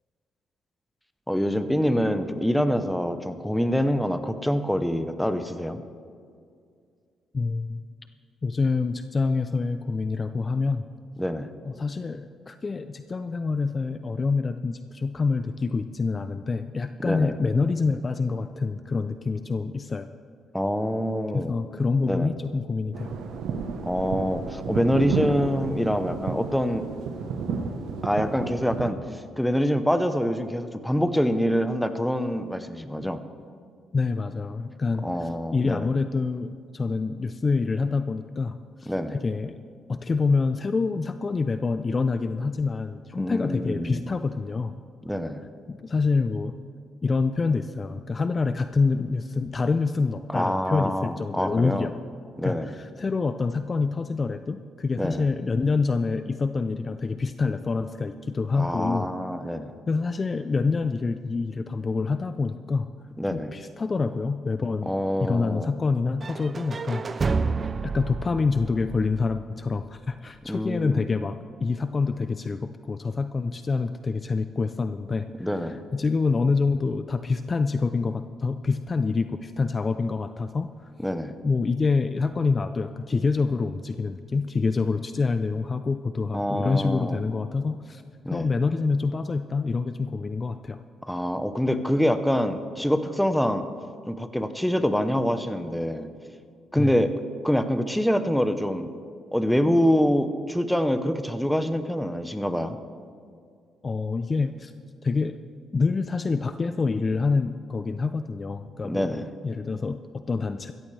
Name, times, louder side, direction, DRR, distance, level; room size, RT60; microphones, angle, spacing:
voice 1, 1.3-5.8 11.2-11.5 17.0-17.3 20.5-21.5 22.0-22.3 23.8-26.9 28.0-33.2 35.0-35.9 38.9-39.2 43.2-44.0 45.0-45.4 50.3-51.9 52.4-52.7 55.0-55.3 58.6-59.7 63.2-63.5 64.9-65.7 70.5-71.1 75.4-75.8 81.0-81.3 86.3-87.2 88.2-88.5 91.0-93.6 94.1-96.1 96.7-97.1 97.4-98.9 99.3-102.8 108.9-109.3, equal, 5° left, 9 dB, 0.9 m, -25 dB
voice 2, 7.3-7.8 8.4-10.8 11.6-20.1 21.3-23.1 33.9-39.6 39.9-44.8 45.7-46.6 47.0-51.9 52.4-59.1 59.9-62.9 63.3-64.9 65.2-67.3 67.8-75.5 75.9-80.7 81.4-88.0 88.3-90.8 96.7-96.9 103.8-104.7 105.0-105.4 105.7-110.7, left 4 dB, 30° left, 10 dB, 0.5 m, -26 dB
sound 1, 22.9-28.9, right 5 dB, 80° right, 1.0 m, -32 dB
sound 2, 66.2-70.1, right 4 dB, 35° right, 0.4 m, -30 dB
15.5 x 14.5 x 3.3 m, 2.3 s
cardioid pair, 90°, 0 cm